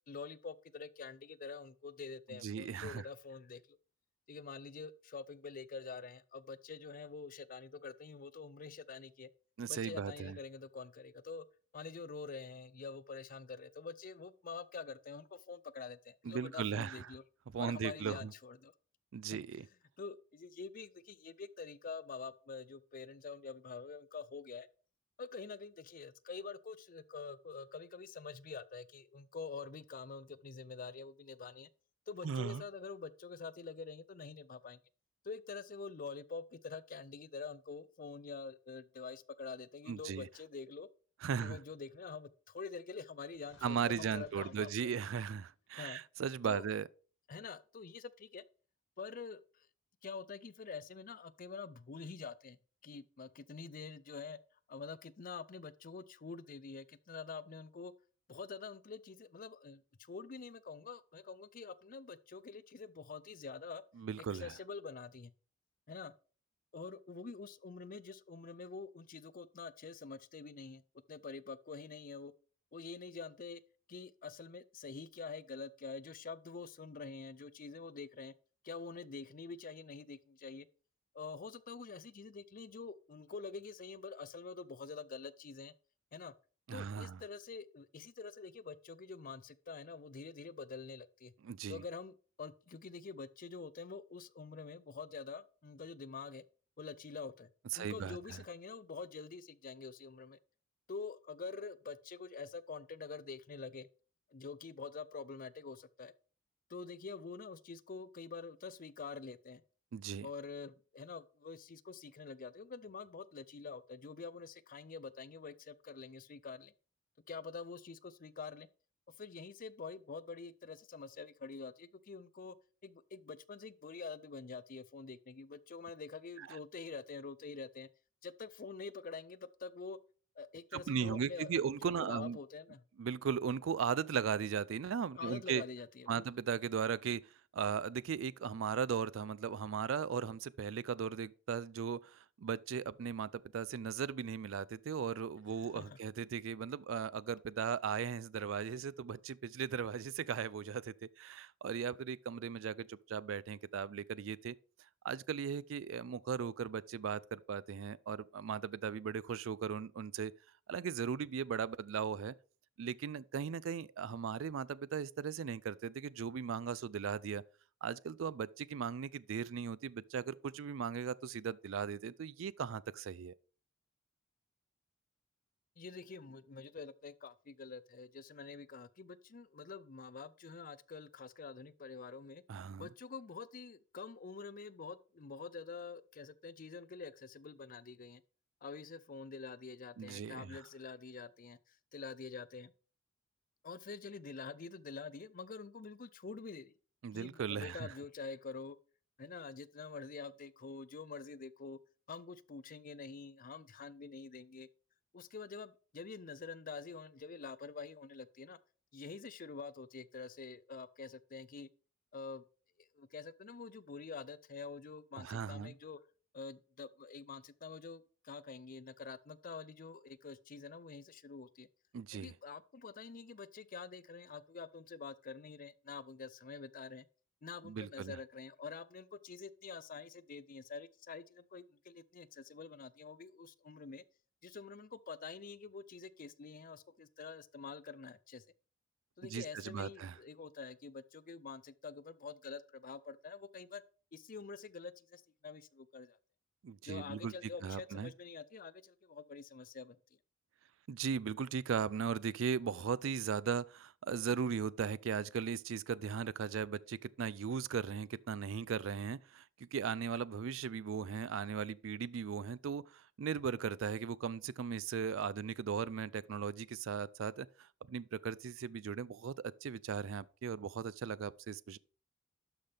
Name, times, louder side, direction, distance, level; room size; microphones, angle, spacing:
voice 1, 0.1-3.8 4.3-9.3 9.7-11.5 11.7-17.2 17.6-18.7 19.3-19.4 20.0-24.7 25.2-31.7 32.1-34.8 35.2-40.9 41.4-44.7 45.7-46.0 46.4-46.6 47.3-48.4 49.0-49.7 50.0-52.6 52.8-54.4 54.7-57.9 58.3-63.8 64.2-65.3 65.9-66.1 66.7-70.8 71.1-72.3 72.7-73.6 73.9-78.3 78.6-80.7 81.1-85.7 86.1-86.3 86.7-91.3 91.7-96.4 96.8-100.4 100.9-103.9 104.3-106.1 106.7-109.6 110.2-116.7 117.3-118.7 119.2-122.6 122.8-127.9 128.2-130.0 130.4-132.8 135.2-136.2 145.6-146.0 175.8-182.4 182.8-188.2 188.6-192.7 193.6-196.7 197.1-198.8 199.2-201.8 202.1-204.7 205.1-208.6 208.9-211.7 212.1-212.4 212.8-216.0 216.3-221.7 222.1-227.1 227.4-234.0 234.4-238.5 239.2-243.8 244.1-246.2 246.8-250.0, left 5 dB, 45° left, 0.5 m, -47 dB
voice 2, 2.4-3.0 9.6-10.4 16.2-17.0 17.5-18.3 19.1-19.7 32.2-32.6 39.9-40.3 41.2-41.6 43.6-46.8 64.0-64.5 86.7-87.2 91.4-91.8 97.7-98.2 109.9-110.3 130.7-132.4 133.0-135.6 136.1-137.2 137.5-154.5 155.0-160.3 160.7-162.3 162.8-167.4 167.8-173.3 182.5-182.9 190.0-190.6 197.0-197.9 215.2-215.7 221.9-222.3 227.6-228.2 239.2-240.1 246.6-247.3 247.6-248.1 250.9-271.8, right 7 dB, 75° right, 0.4 m, -37 dB
Gurgling, 43.3-45.5, left 2 dB, 65° left, 2.4 m, -62 dB
12.0 x 5.7 x 3.4 m
head